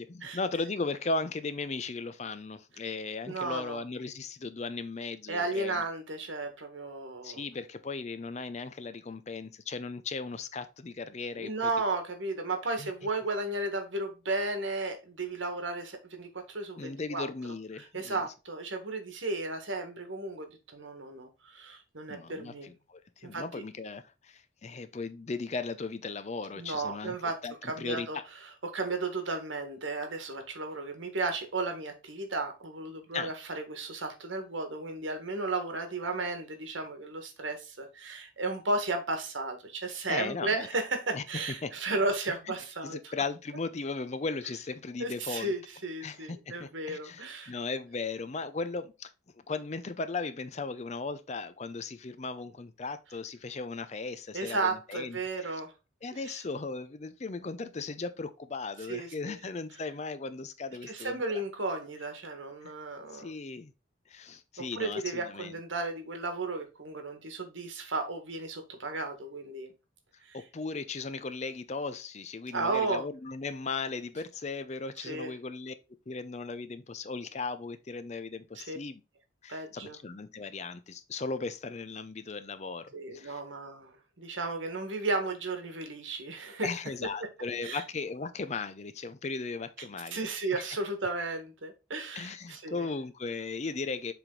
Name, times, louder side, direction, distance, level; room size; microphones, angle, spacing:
voice 1, 0.0-5.8 7.2-11.5 12.8-12.9 16.8-18.2 22.1-27.1 27.4-28.2 33.1-33.3 40.1-40.7 41.1-41.2 41.6-41.7 42.8-45.5 46.0-49.1 49.5-55.6 56.0-61.4 62.6-62.7 63.1-63.7 64.1-65.5 70.3-75.7 76.1-79.0 79.4-83.4 86.6-90.2 90.5-90.6 92.1-94.1, left 4 dB, 35° left, 0.5 m, -37 dB
voice 2, 3.2-3.8 5.3-7.4 11.4-17.3 17.8-22.7 23.2-23.4 26.5-28.2 28.6-43.1 45.0-47.5 54.3-55.7 56.1-56.4 58.9-59.4 60.9-63.3 64.7-69.7 70.2-70.4 72.5-73.0 75.0-75.3 78.5-78.8 79.5-80.0 82.9-86.7 87.6-87.8 90.1-92.9, right 2 dB, 75° right, 1.5 m, -34 dB
7.3 x 3.5 x 3.8 m
head